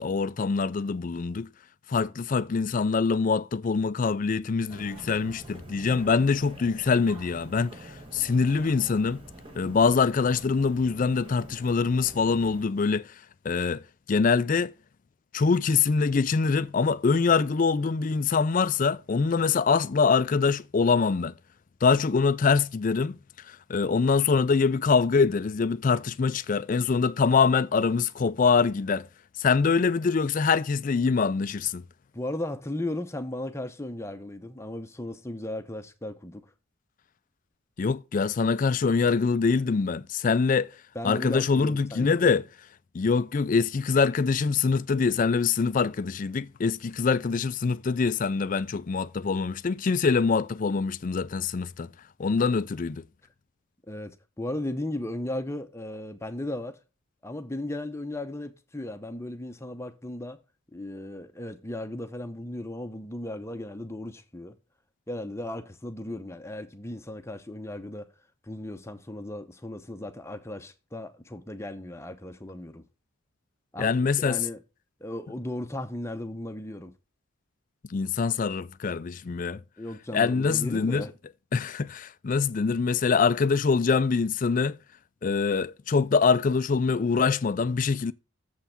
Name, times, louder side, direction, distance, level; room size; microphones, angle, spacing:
voice 1, 0.0-1.5 1.9-9.2 9.6-13.1 13.4-13.8 14.1-14.7 15.3-21.3 21.8-23.2 23.5-29.1 29.4-31.8 37.8-40.7 41.0-42.4 42.9-51.9 52.2-53.0 73.8-74.4 77.9-79.6 80.1-81.1 81.5-84.8 85.2-88.1, left 5 dB, 35° left, 0.3 m, -24 dB
sound 1, 4.7-12.6, right 1 dB, 25° right, 1.4 m, -46 dB
voice 2, 32.1-36.5 40.9-42.3 53.9-56.8 57.2-60.4 60.7-64.6 65.1-68.1 68.4-72.8 73.7-74.6 75.0-76.9 79.8-81.1, left 1 dB, 10° left, 0.7 m, -36 dB
7.2 x 5.6 x 5.8 m
head